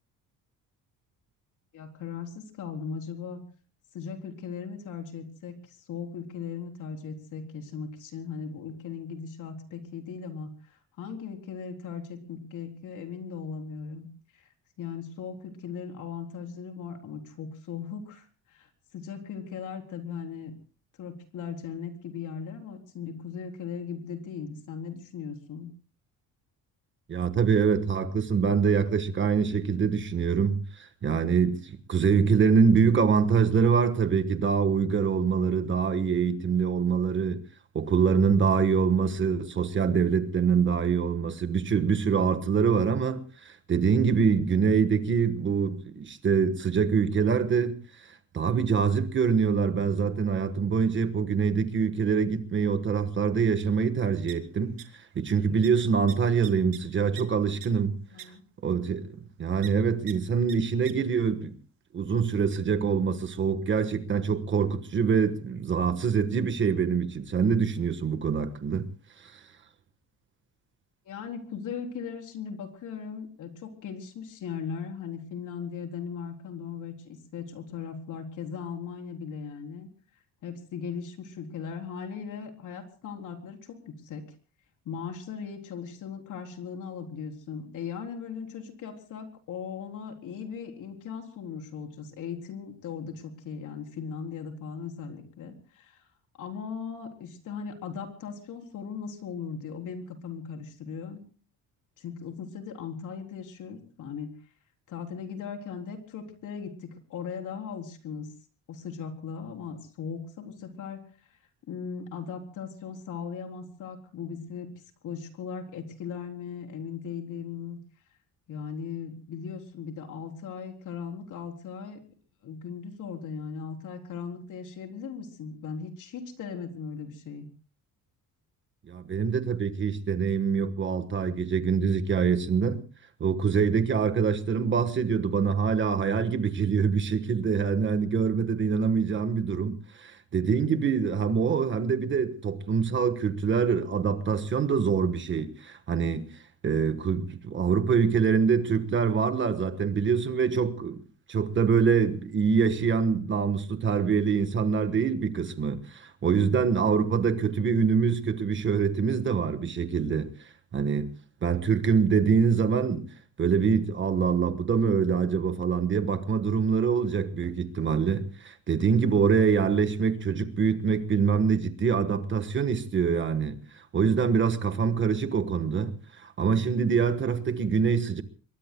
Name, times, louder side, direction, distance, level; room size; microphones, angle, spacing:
voice 1, 1.7-3.4 3.9-14.1 14.3-14.5 14.8-20.5 21.0-25.7 58.1-58.4 71.1-79.9 80.4-84.3 84.9-96.0 96.4-101.2 102.0-104.3 104.9-108.3 108.7-111.1 111.7-114.7 115.0-117.8 118.5-122.0 122.4-127.5, left 6 dB, 60° left, 3.9 m, -38 dB
voice 2, 27.1-37.4 37.7-58.0 58.6-61.5 61.9-68.9 69.2-69.4 128.9-132.8 133.2-146.3 146.6-151.0 151.3-160.3 160.7-161.1 161.4-163.1 163.4-178.2, right 6 dB, 35° right, 1.4 m, -25 dB
sound 1, 53.6-53.7 53.9-54.8 55.1-55.4 55.6-55.7 56.1-57.2 57.6-57.7 58.2-58.3 59.6-59.7 60.1-60.2 60.5-60.6 60.8-60.9, right 13 dB, 75° right, 2.7 m, -42 dB
27.5 x 22.5 x 2.3 m
cardioid pair, 170°, 34 cm